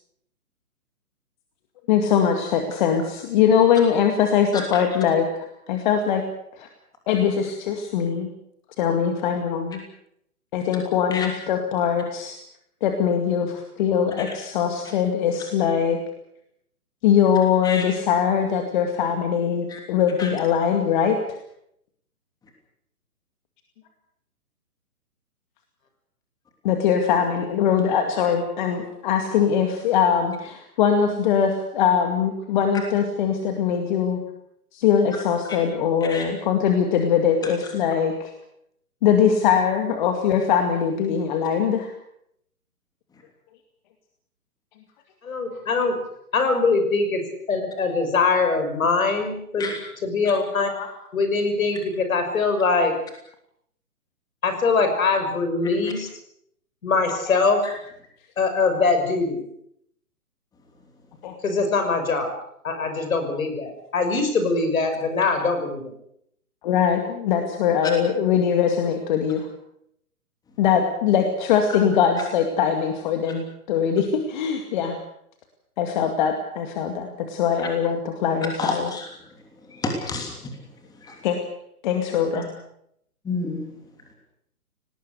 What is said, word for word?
Makes so much se- sense. You know, when you emphasize the part like, I felt like, and this is just me, tell me if I'm wrong. I think one of the parts that made you feel exhausted is like your desire that your family will be aligned, right? That your family will, uh, sorry, I'm asking if um, one of the um, one of the things that made you feel exhausted or contributed with it is like the desire of your family being aligned. I don't, I don't, I don't really think it's a, a desire of mine for, to be aligned with anything because I feel like I feel like I've released myself uh, of that duty because it's not my job. I, I just don't believe that. I used to believe that, but now I don't believe it. Right, that's where I really resonate with you. That like trusting God's like timing for them to really, yeah. I felt that. I felt that. That's why I want to clarify. Okay, thanks, Rhoda. Hmm.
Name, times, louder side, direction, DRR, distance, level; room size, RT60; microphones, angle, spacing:
voice 1, 1.9-6.2 6.6-6.7 7.1-8.3 8.8-9.8 10.5-12.4 12.8-16.0 17.0-21.2 26.6-34.2 34.7-38.3 39.0-41.9 50.7-50.9 61.2-61.3 66.6-69.5 70.6-75.0 75.8-78.9 81.2-81.4 81.8-82.4, left 7 dB, 30° left, 5 dB, 2.3 m, -22 dB
voice 2, 45.2-46.0 46.3-49.7 50.0-50.7 51.1-53.0 54.4-56.1 56.8-57.7 58.4-59.4 61.4-62.3 62.6-65.9, left 4 dB, 65° left, 7 dB, 6.4 m, -22 dB
voice 3, 78.6-79.1 79.7-80.3 81.0-81.1 82.3-82.4 83.2-83.6, left 3 dB, 10° left, 2 dB, 3.1 m, -29 dB
27.0 x 19.0 x 6.7 m, 0.73 s
hypercardioid pair, 145°, 45 cm